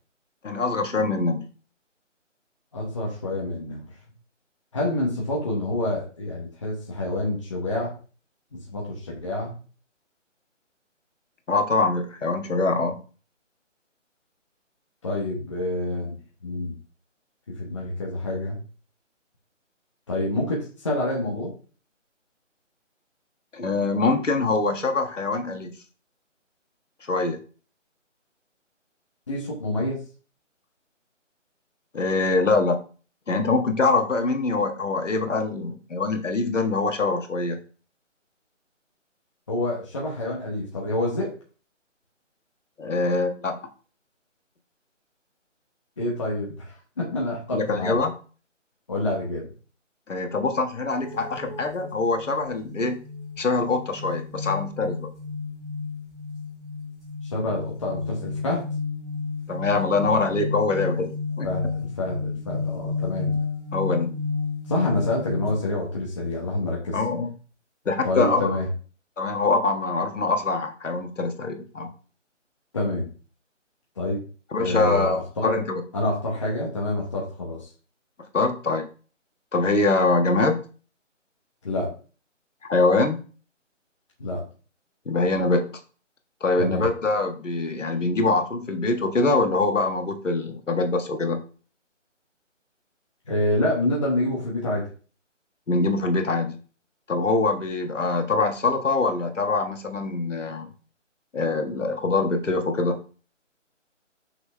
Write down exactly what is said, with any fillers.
يعني أصغر شوية من النمر. أصغر شوية من النمر. هل من صفاته إن هو يعني تحس حيوان شجاع؟ من صفاته الشجاعة؟ اه طبعا بيبقى حيوان شجاع اه. طيب آه، مم، في في دماغي كذا حاجة. طيب ممكن تتسأل عليا الموضوع؟ آه، ممكن هو شبه حيوان أليف شوية. ليه صوت مميز؟ آه لا لا، يعني انت ممكن تعرف بقى مني هو هو ايه بقى الحيوان الأليف ده اللي هو شبهه شوية. هو شبه حيوان أليف. طب هو الذئب؟ آه لا. إيه طيب؟ أنا أقول لك احترت معاك. الإجابة. قول لي على الإجابة. آه طب بص انا هسهلها عليك في آخر حاجة، هو شبه الايه، شبه القطة شوية بس على مفترس بقى. شبه القطة المفترس، الفهد؟ تمام الله ينور عليك، هو ده يا باشا. الفهد الفهد الفهد اه تمام. هو ده. صح، أنا سألتك إن هو سريع وقلت لي سريع، الواحد مركز. اه ده حتى طيب اه تمام تمام، هو طبعا معروف انه اسرع حيوان مفترس تقريبا اه. تمام. طيب يا باشا آه، اختار انت أختار. بقى. أنا أختار حاجة. تمام اخترت خلاص. اخترت طيب. طب هي جماد؟ لا. حيوان؟ لا. يبقى هي نبات. طيب النبات تمام. ده بي يعني بنجيبه على طول في البيت وكده، ولا هو بقى موجود في الغابات بس وكده؟ آه لا، بنقدر نجيبه في البيت عادي. بنجيبه في البيت عادي. طب هو بيبقى تبع السلطة ولا تبع مثلا آه، آه، الخضار بيتطبخ وكده؟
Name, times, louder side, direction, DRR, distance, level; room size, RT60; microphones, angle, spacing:
voice 1, 0.4-1.4 11.5-13.0 23.5-25.7 27.1-27.4 31.9-32.8 33.3-37.6 42.8-43.6 47.5-48.1 50.1-53.0 53.4-55.1 59.5-61.1 61.4-61.5 63.7-64.2 66.9-67.3 67.8-68.6 69.2-71.9 74.5-75.8 78.3-78.9 79.5-80.6 82.6-83.2 85.0-85.7 86.4-91.4 95.7-96.6 97.1-100.7 101.3-103.0, left 3 dB, 75° left, 5 dB, 1.6 m, -24 dB
voice 2, 2.7-3.8 4.7-7.9 8.5-9.6 15.0-16.7 17.6-18.6 20.1-21.5 29.3-30.0 39.5-41.3 46.0-48.0 48.9-49.5 57.2-58.6 61.4-63.4 64.7-67.0 68.0-68.7 72.7-73.1 74.0-74.2 74.6-75.6 75.9-77.7 81.6-81.9 84.2-84.4 86.6-86.9 93.3-94.8, left 1 dB, 25° left, -4 dB, 1.1 m, -27 dB
sound 1, 50.9-65.7, left 4 dB, 10° right, 2.8 m, -32 dB
6.0 x 5.2 x 3.3 m, 0.38 s
figure-of-eight pair, 165°, 38 cm